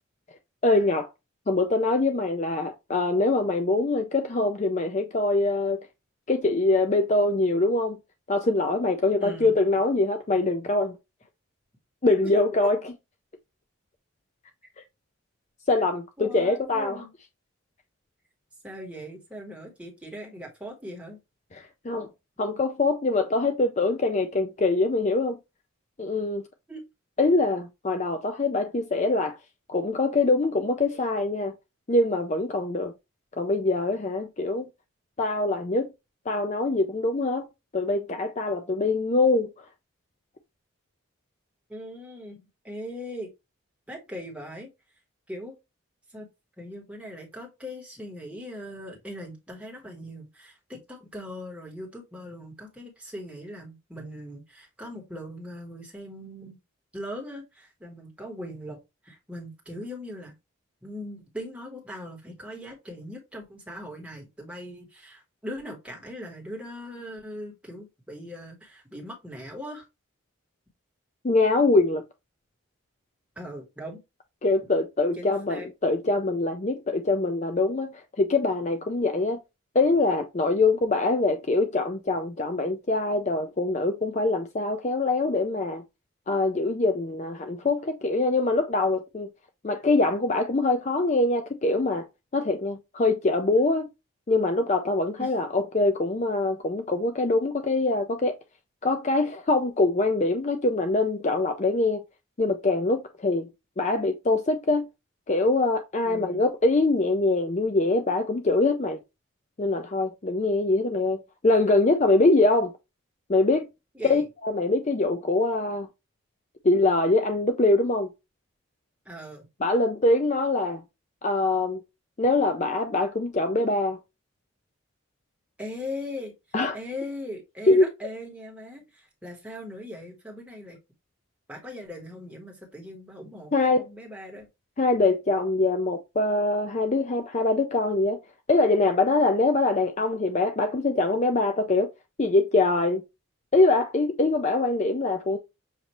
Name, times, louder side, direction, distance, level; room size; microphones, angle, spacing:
voice 1, 0.6-1.1 1.5-5.9 6.3-8.0 8.3-11.0 12.0-12.8 15.7-17.0 21.8-22.1 22.4-25.4 26.0-26.4 27.2-29.4 29.7-31.5 31.9-32.9 33.4-34.7 35.2-35.9 36.3-37.5 37.7-39.5 71.2-72.0 74.4-77.9 78.2-79.4 79.7-85.8 86.3-89.3 89.6-92.0 92.3-93.9 94.3-98.4 98.8-102.0 102.4-103.5 103.8-104.9 105.3-109.0 109.6-112.7 113.3-113.7 114.0-115.9 116.6-118.1 119.6-120.8 121.2-121.8 122.2-124.0 126.5-126.8 127.7-127.9 133.5-133.8 134.8-138.2 138.5-141.9 142.2-143.0 143.5-145.4, left 2 dB, 35° left, 0.4 m, -23 dB
voice 2, 9.2-9.6 12.2-12.3 16.2-17.1 18.6-21.2 26.7-26.8 41.7-43.3 43.9-44.7 45.3-45.6 46.1-46.3 46.6-56.6 56.9-60.3 60.8-69.8 73.3-74.0 75.1-75.7 95.2-95.3 106.0-106.4 113.9-114.3 119.0-119.5 125.6-126.3 126.7-130.8 131.5-134.5, left 1 dB, 5° right, 1.4 m, -40 dB
6.5 x 2.7 x 3.0 m
head